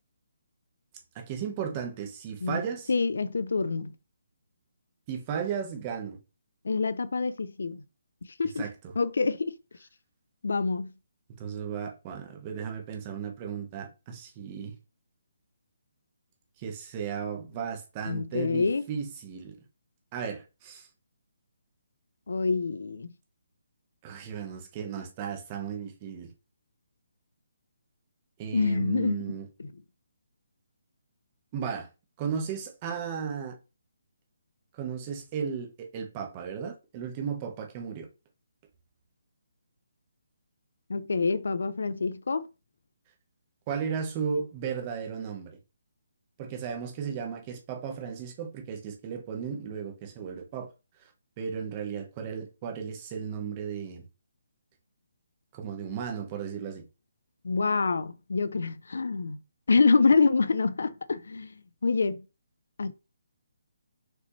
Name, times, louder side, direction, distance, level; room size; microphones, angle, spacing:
voice 1, 1.1-2.9 5.1-6.2 8.6-8.9 11.4-14.7 16.6-19.6 20.1-20.9 24.0-26.3 28.4-29.5 31.5-31.9 32.2-33.5 34.7-38.1 43.7-45.5 46.4-50.7 51.0-51.1 51.4-54.0 55.5-56.8, right 7 dB, 20° right, 1.3 m, -35 dB
voice 2, 2.9-3.9 6.6-7.8 8.4-8.6 9.0-9.6 10.4-10.9 18.1-18.8 22.3-23.1 28.5-29.7 40.9-42.5 57.4-59.4 59.7-61.5 61.8-62.2 62.8-62.9, left 4 dB, 70° left, 0.6 m, -26 dB
6.0 x 5.5 x 3.2 m
hypercardioid pair, 175°, 0 cm